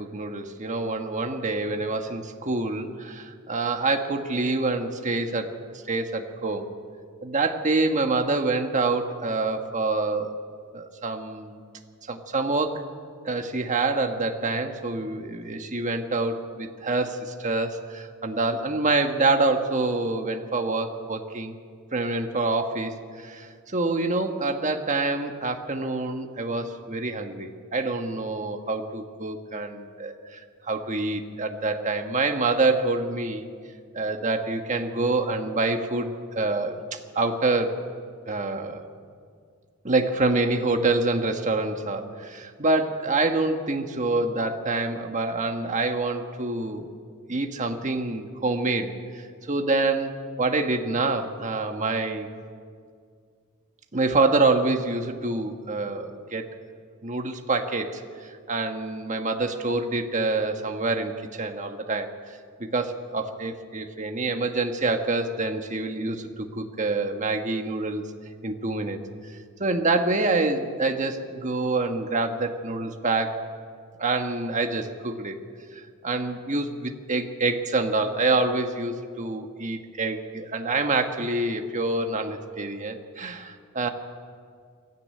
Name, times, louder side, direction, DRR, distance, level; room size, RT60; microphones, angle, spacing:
voice 1, 0.0-5.5 5.9-6.7 7.2-10.3 10.7-11.6 12.1-12.8 13.2-21.5 21.9-33.5 33.9-37.7 38.3-38.8 39.8-46.9 47.3-52.3 53.9-56.5 57.0-68.0 68.4-69.0 69.6-73.4 74.0-75.3 75.7-83.9, right 3 dB, 35° right, 5 dB, 1.3 m, -26 dB
23.5 x 13.5 x 9.3 m, 2.1 s
head